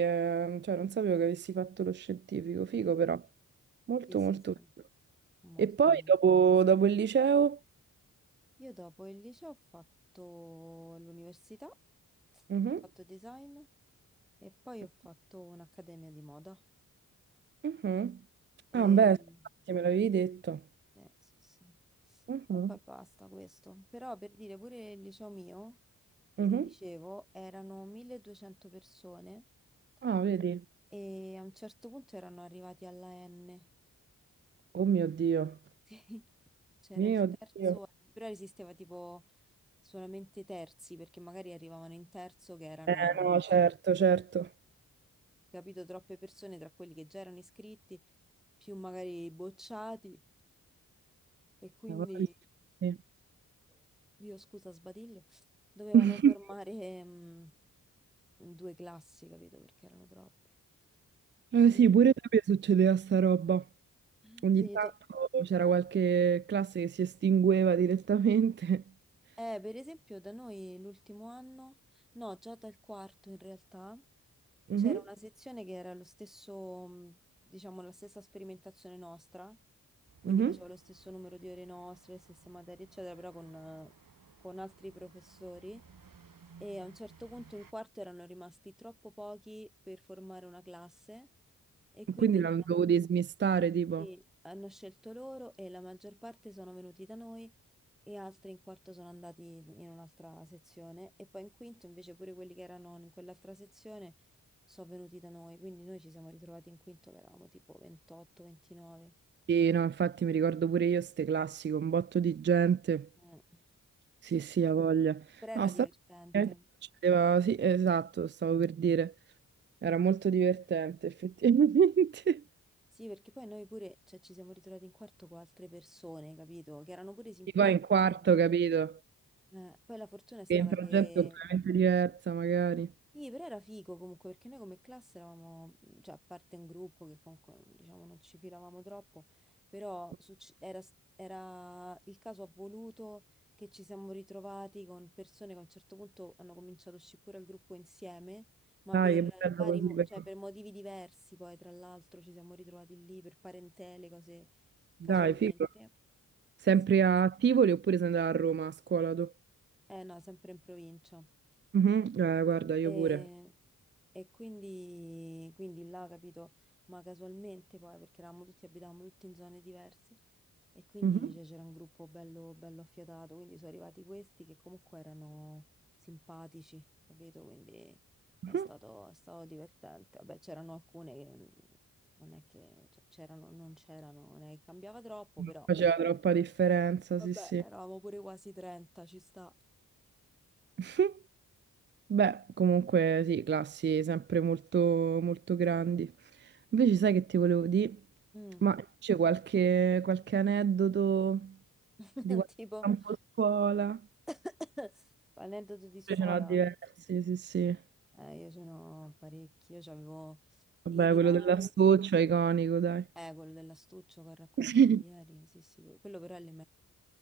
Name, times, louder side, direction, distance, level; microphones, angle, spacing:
voice 1, 0.0-3.2 3.9-4.5 5.6-7.6 12.5-12.8 17.6-18.2 18.7-19.2 19.7-20.6 22.3-22.7 26.4-26.7 30.0-30.6 34.7-35.6 37.0-37.8 42.9-44.5 51.9-52.1 52.8-53.0 55.9-56.3 61.5-63.6 64.4-64.9 65.1-68.8 74.7-75.0 80.2-80.6 92.2-94.1 109.5-113.1 114.2-115.2 115.6-115.7 116.3-116.5 117.0-119.1 119.8-122.4 127.6-129.0 130.5-132.9 148.9-150.1 155.0-155.5 156.6-159.3 161.7-163.2 171.0-171.2 178.4-178.7 185.4-187.6 190.8-191.2 192.1-196.1 196.4-198.0 198.6-201.5 202.3-202.4 202.8-204.0 206.1-206.7 207.1-207.8 210.9-213.1 214.6-215.0, right 7 dB, 35° right, 0.4 m, -27 dB
voice 2, 4.1-4.7 5.4-6.1 8.6-9.9 10.1-11.8 13.0-13.7 14.4-16.6 18.7-19.4 21.0-21.1 21.4-21.8 22.1-22.2 22.7-25.8 26.5-29.4 30.9-33.7 35.9-36.2 36.9-37.2 37.7-37.9 38.2-39.2 39.8-43.4 45.5-48.0 48.6-50.2 51.6-52.3 54.2-55.4 55.8-57.5 58.4-60.3 61.7-61.9 64.2-64.9 69.4-74.0 74.8-77.2 77.5-79.6 80.3-83.9 84.4-85.8 86.6-91.3 91.9-92.4 94.0-97.5 98.1-104.1 104.7-109.1 113.2-113.6 115.4-116.6 122.9-127.8 129.5-131.4 133.1-139.2 139.7-140.9 141.2-143.2 143.6-148.4 148.9-154.5 155.0-155.9 159.9-161.3 162.8-163.5 164.1-166.5 166.9-170.0 170.7-175.7 176.0-178.0 178.5-181.7 182.2-185.7 187.2-189.5 198.3-198.7 202.0-202.9 204.3-205.0 205.4-206.7 208.1-210.4 210.9-211.7 213.2-216.6, equal, ahead, 2.7 m, -48 dB
sound 1, 80.1-87.7, right 6 dB, 65° right, 3.7 m, -60 dB
cardioid pair, 45°, 36 cm